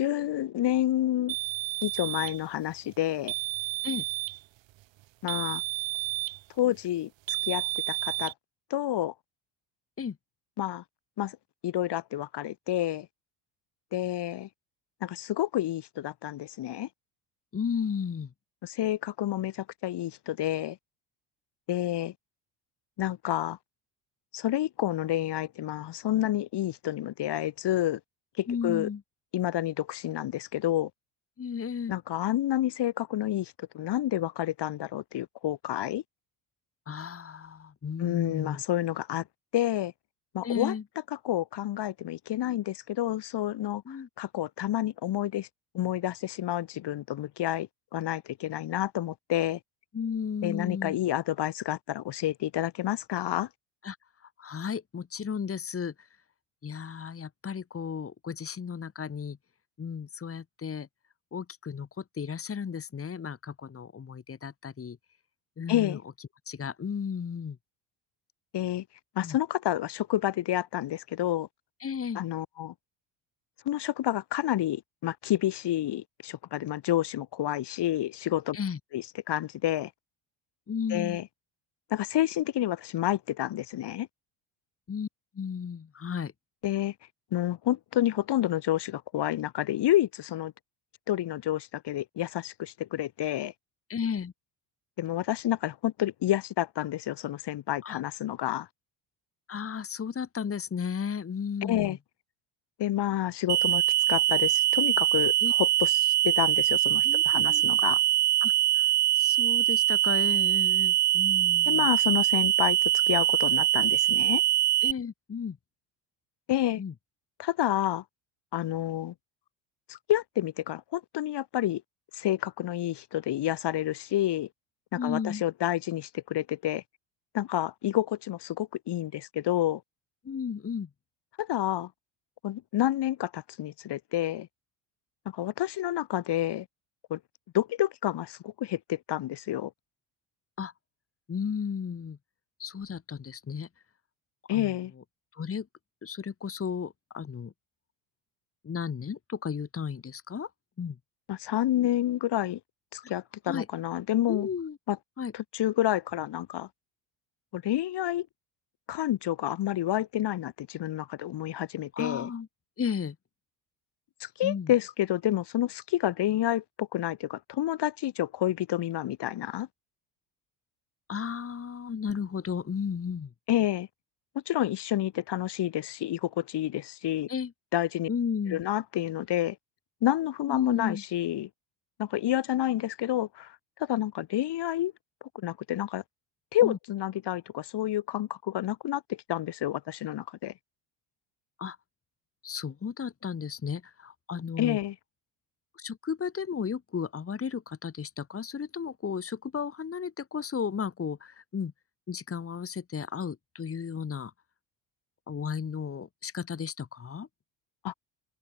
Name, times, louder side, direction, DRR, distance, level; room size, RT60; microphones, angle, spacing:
voice 1, 0.0-1.4 1.8-3.3 5.2-5.6 6.6-8.3 8.7-9.1 10.6-10.8 11.2-11.4 11.6-13.1 13.9-14.5 15.0-16.9 18.6-20.8 21.7-22.1 23.0-23.6 24.3-28.0 28.4-28.9 29.3-30.9 31.9-36.0 38.0-39.2 39.5-39.9 40.3-40.7 41.2-45.5 45.7-49.6 50.4-53.5 65.7-66.0 68.5-68.8 69.2-71.5 72.1-72.7 73.7-78.6 78.9-79.9 80.9-81.3 81.9-84.1 86.6-86.9 87.3-90.5 91.1-93.5 95.0-98.7 101.6-102.0 102.8-103.8 104.1-108.0 111.7-114.4 116.5-116.8 117.4-118.0 118.5-119.1 119.9-121.8 122.1-124.5 124.9-126.8 127.3-129.8 131.4-131.9 132.4-134.5 135.3-136.7 137.1-137.2 137.5-139.7 144.5-144.9 151.3-152.6 152.9-154.5 154.9-155.0 155.3-156.7 157.5-158.3 158.9-162.3 164.2-169.7 173.5-173.9 174.5-177.3 177.7-178.1 178.5-179.6 180.0-181.5 182.0-184.9 185.3-186.0 186.5-190.5 194.6-194.9 207.8-207.9, left 13 dB, 55° left, 4.3 m, -29 dB
sound 1, 1.3-2.4 3.3-4.4 5.3-6.4 7.3-8.3, right 18 dB, 60° right, 1.4 m, -32 dB
voice 2, 17.5-18.3 28.5-29.0 31.4-31.9 36.9-38.6 40.4-40.8 43.8-44.1 49.9-51.0 53.8-56.1 56.6-59.4 59.8-60.9 61.3-65.0 65.6-66.0 66.5-67.6 69.2-69.4 71.8-72.2 78.5-78.8 80.7-81.2 84.9-85.1 85.3-86.3 93.9-94.3 97.8-98.0 99.5-102.0 105.4-105.5 107.0-107.8 108.4-108.9 109.1-111.9 114.8-115.6 116.8-116.9 124.9-125.4 130.2-130.9 140.6-140.7 141.3-142.2 142.6-143.7 144.5-144.7 145.3-145.7 146.0-147.5 148.6-150.5 150.8-151.0 153.4-153.7 154.3-154.8 155.2-155.3 161.9-162.5 162.8-163.2 164.4-164.7 171.1-173.3 177.3-177.5 178.1-178.6 180.5-181.0 186.6-186.8 191.6-191.8 192.4-194.8 195.7-201.7 202.1-204.3 205.3-207.3, left 7 dB, 25° left, 3.2 m, -34 dB
sound 2, 103.5-114.9, right 13 dB, 35° right, 0.6 m, -23 dB
open air
cardioid pair, 140°, 50 cm